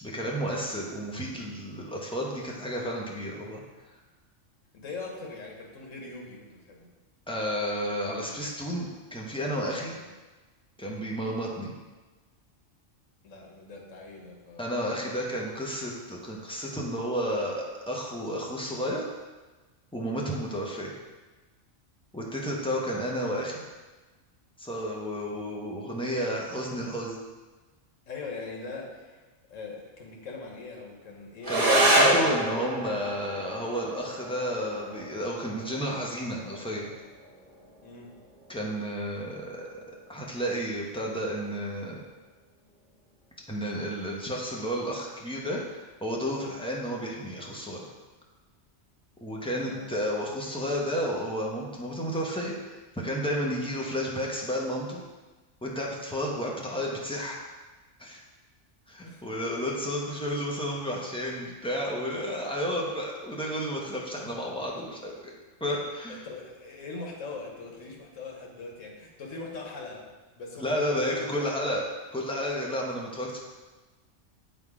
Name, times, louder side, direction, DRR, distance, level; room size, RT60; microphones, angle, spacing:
voice 1, 0.0-3.6 7.3-10.0 10.8-11.7 14.6-19.0 19.9-20.9 22.1-23.6 24.6-27.1 31.5-36.9 38.5-39.8 40.1-42.0 43.5-47.8 49.2-55.0 55.6-57.4 58.0-58.2 58.9-65.1 65.6-66.2 70.6-71.8 72.1-73.4, equal, 5° left, -3 dB, 1.0 m, -32 dB
voice 2, 4.7-6.9 9.9-10.0 13.2-15.3 28.1-29.2 29.5-32.4 37.8-38.1 49.6-49.9 59.0-59.2 66.1-71.6, left 3 dB, 90° left, 0 dB, 1.5 m, -41 dB
sound 1, 31.4-40.4, right 1 dB, 45° right, 1.6 m, -28 dB
7.7 x 3.8 x 4.9 m, 1.2 s
omnidirectional pair, 1.3 m